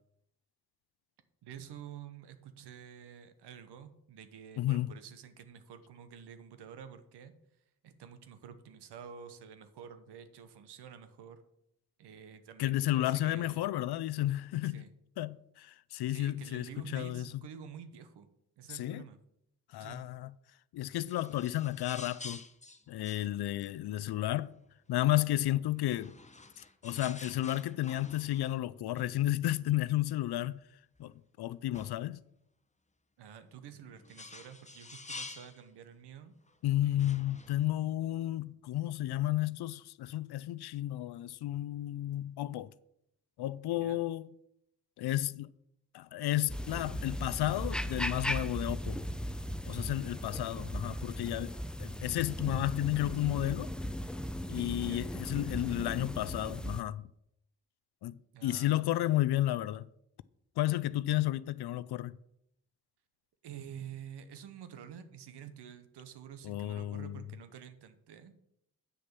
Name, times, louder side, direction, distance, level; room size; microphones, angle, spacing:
voice 1, 1.4-7.3 7.8-11.4 12.0-13.6 14.6-14.9 16.1-18.3 18.6-19.2 19.8-20.1 33.2-36.3 36.8-37.3 43.7-44.0 54.7-55.1 58.3-59.1 63.4-68.3, right 8 dB, 85° right, 0.9 m, -49 dB
voice 2, 4.6-4.9 12.6-14.8 15.2-17.3 18.8-19.0 19.7-20.3 20.7-22.4 22.9-24.5 24.9-26.2 26.6-30.6 31.0-31.1 31.4-32.2 36.6-42.7 43.4-44.3 45.0-45.5 45.9-49.0 49.7-53.7 54.5-57.1 58.0-59.9 60.6-62.2 66.4-67.2, left 14 dB, 75° left, 0.5 m, -32 dB
sound 1, 21.1-24.6 25.7-28.7 28.9-29.2 29.7-29.8 30.4-30.5 31.0-31.1 31.7-32.0 33.6-35.6 36.5-36.6 36.9-37.6, left 3 dB, 20° left, 0.9 m, -49 dB
sound 2, 46.5-56.8, equal, ahead, 0.5 m, -37 dB
7.8 x 6.4 x 5.9 m
supercardioid pair, 45°, 39 cm